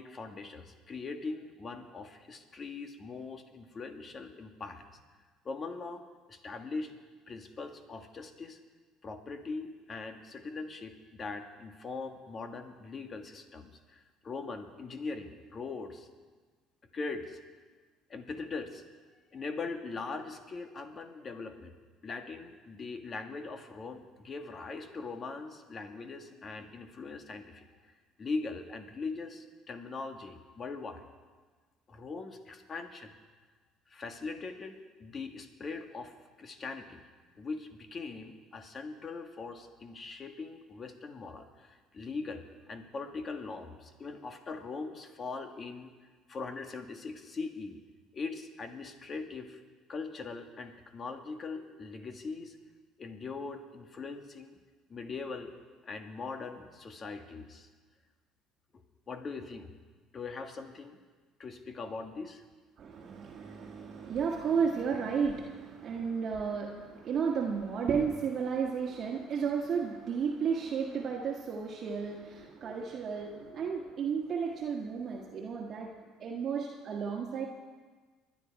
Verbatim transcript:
foundations, creating one of history's most influential empires. Roman law established principles of justice, property, and citizenship that inform modern legal systems. Roman engineering, roads, aqueducts, amphitheaters enabled large-scale urban development. Latin, the language of Rome, gave rise to Romance languages and influenced scientific, legal, and religious terminology worldwide. Rome's expansion facilitated the spread of Christianity, which became a central force in shaping Western moral, legal, and political norms. Even after Rome's fall in four seventy-six C E, its administrative, cultural, and technological legacies endured, influencing medieval and modern societies. What do you think? Do you have something to speak about this? Yeah, of course, you're right. And uh, you know, the modern civilization is also deeply shaped by the social, cultural, and intellectual movements, you know, that emerged alongside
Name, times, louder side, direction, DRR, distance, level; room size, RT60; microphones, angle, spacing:
voice 1, 0.0-5.0 5.4-6.0 6.3-6.9 7.3-8.6 9.0-16.1 16.9-17.4 18.1-18.8 19.3-21.7 22.0-27.9 28.2-31.0 31.9-33.1 33.9-37.0 37.3-45.9 46.3-47.8 48.1-49.6 49.9-52.6 53.0-54.6 54.9-55.5 55.8-57.7 58.7-59.7 60.1-61.0 61.4-62.4 64.4-64.5, left 4 dB, 35° left, 6 dB, 1.7 m, -41 dB
voice 2, 62.8-77.5, right 6 dB, 50° right, 0 dB, 1.5 m, -33 dB
24.5 x 10.0 x 4.7 m, 1.4 s
supercardioid pair, 85°, 0 cm